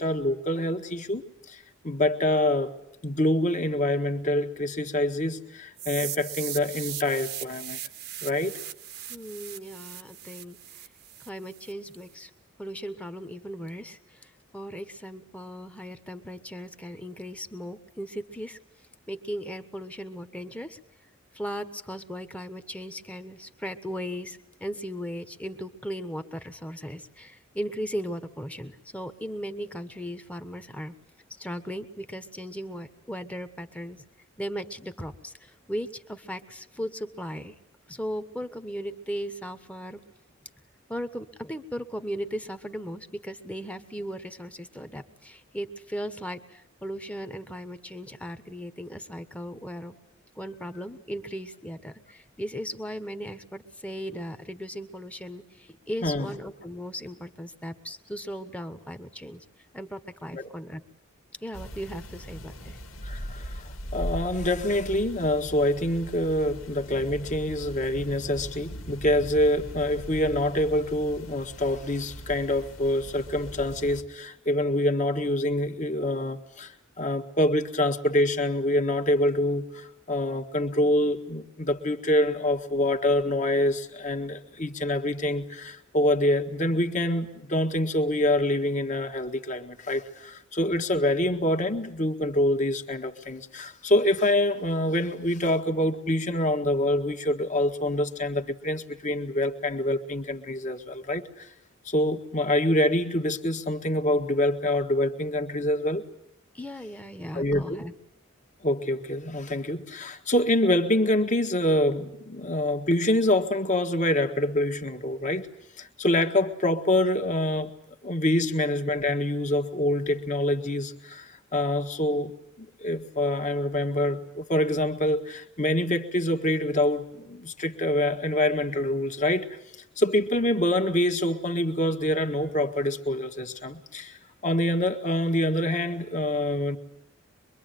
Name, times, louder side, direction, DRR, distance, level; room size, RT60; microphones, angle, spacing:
voice 1, 0.0-2.7 3.0-7.8 8.2-8.6 56.0-56.3 60.3-60.4 63.0-63.6 63.9-101.5 101.8-106.0 107.3-107.8 108.6-115.5 115.8-117.7 118.0-122.3 122.6-129.6 130.0-136.8, left 1 dB, 35° left, 6 dB, 1.7 m, -26 dB
sound 1, 5.8-11.7, right 11 dB, 50° right, 1.2 m, -38 dB
voice 2, 9.1-10.6 11.2-12.3 12.6-18.6 19.1-20.8 21.3-31.0 31.4-34.0 34.4-37.5 37.9-40.0 40.9-50.0 50.4-59.4 59.7-60.8 61.4-62.8 106.5-107.9, equal, 5° left, 9 dB, 1.3 m, -37 dB
sound 2, 61.5-74.0, equal, 85° left, 2.2 m, -40 dB
24.0 x 23.5 x 9.3 m, 0.75 s
head